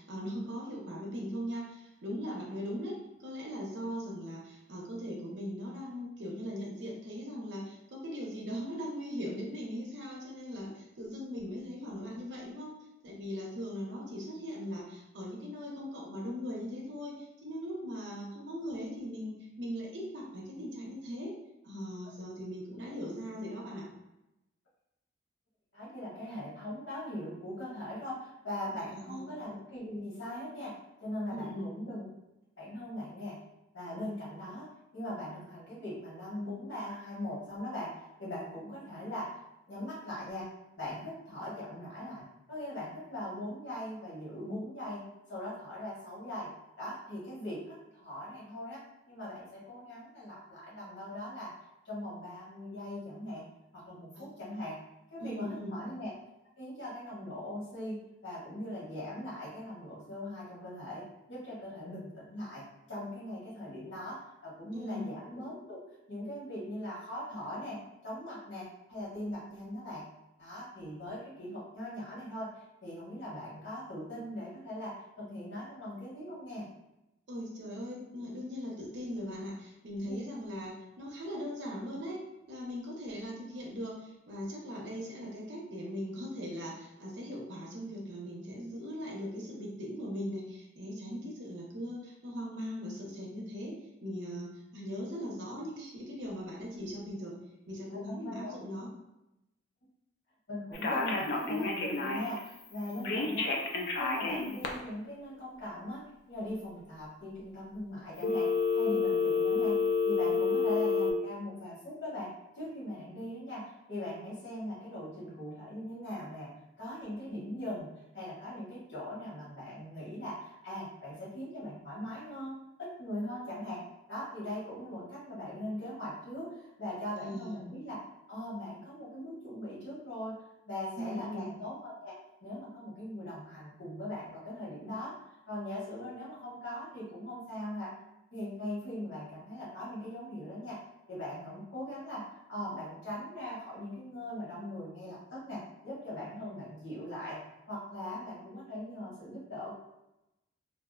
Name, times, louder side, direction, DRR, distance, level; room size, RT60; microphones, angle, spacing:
voice 1, 0.0-12.7 13.0-21.3 21.6-23.9 28.7-29.2 31.3-31.7 54.1-54.3 55.2-55.8 64.7-65.1 77.3-82.2 82.5-93.7 94.0-97.4 97.7-98.9 102.9-103.2 110.3-110.5 127.2-127.5 131.0-131.5, equal, 75° right, -2 dB, 0.6 m, -39 dB
voice 2, 25.7-30.7 31.0-32.1 32.6-33.4 33.7-37.9 38.2-39.4 39.7-40.5 40.8-46.5 46.8-51.5 51.8-53.4 53.7-54.8 55.1-56.1 56.6-62.6 62.9-65.8 66.1-70.0 70.4-72.5 72.8-76.7 80.1-80.2 97.9-98.6 100.5-102.4 102.7-109.8 110.0-116.5 116.8-123.8 124.1-128.0 128.3-130.4 130.6-135.1 135.5-137.9 138.3-140.8 141.1-147.4 147.7-149.8, left 1 dB, 80° left, -7 dB, 1.1 m, -40 dB
Telephone, 100.7-102.4 103.0-104.7 108.2-111.1, left 4 dB, 60° left, 0.3 m, -29 dB
2.6 x 2.0 x 2.3 m, 0.91 s
head